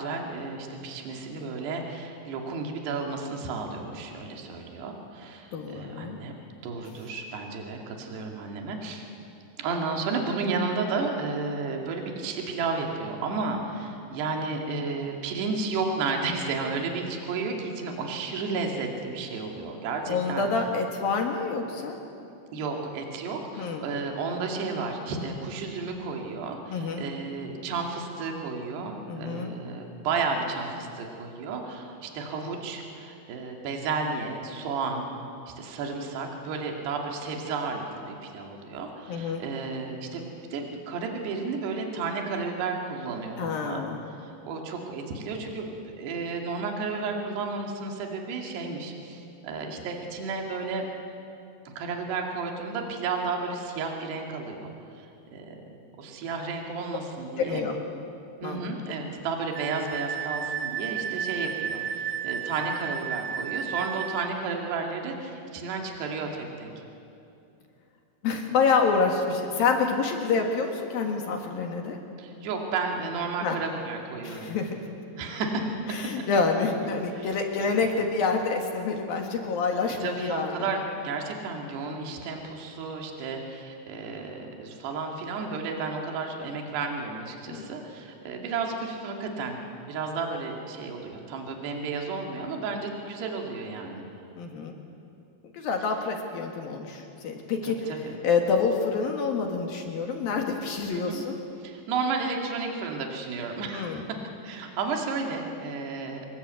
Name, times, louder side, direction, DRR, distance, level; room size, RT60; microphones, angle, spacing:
voice 1, 0.0-6.4 6.6-9.1 9.6-20.5 22.5-35.1 35.5-40.3 40.5-43.8 44.2-50.9 51.8-54.7 55.0-55.1 55.3-55.6 56.0-57.6 58.4-66.7 72.2-74.5 75.2-75.8 77.1-77.8 80.0-89.6 89.9-94.0 97.6-98.1 100.9-101.2 101.6-104.0 104.4-106.3, right 4 dB, 65° right, 1 dB, 4.2 m, -32 dB
voice 2, 5.5-6.2 20.1-22.0 23.6-23.8 26.7-27.1 29.1-29.5 39.1-39.4 43.4-44.0 57.4-57.8 58.4-58.6 68.2-72.0 73.4-73.6 74.2-74.8 75.9-80.5 87.5-87.7 94.4-94.7 95.5-97.9 98.2-101.4 103.7-104.0, left 4 dB, 60° left, 2 dB, 3.0 m, -27 dB
Wind instrument woodwind instrument, 59.6-64.3, right 8 dB, 85° right, 2.1 m, -32 dB
26.0 x 21.0 x 8.3 m, 2.7 s
omnidirectional pair, 5.5 m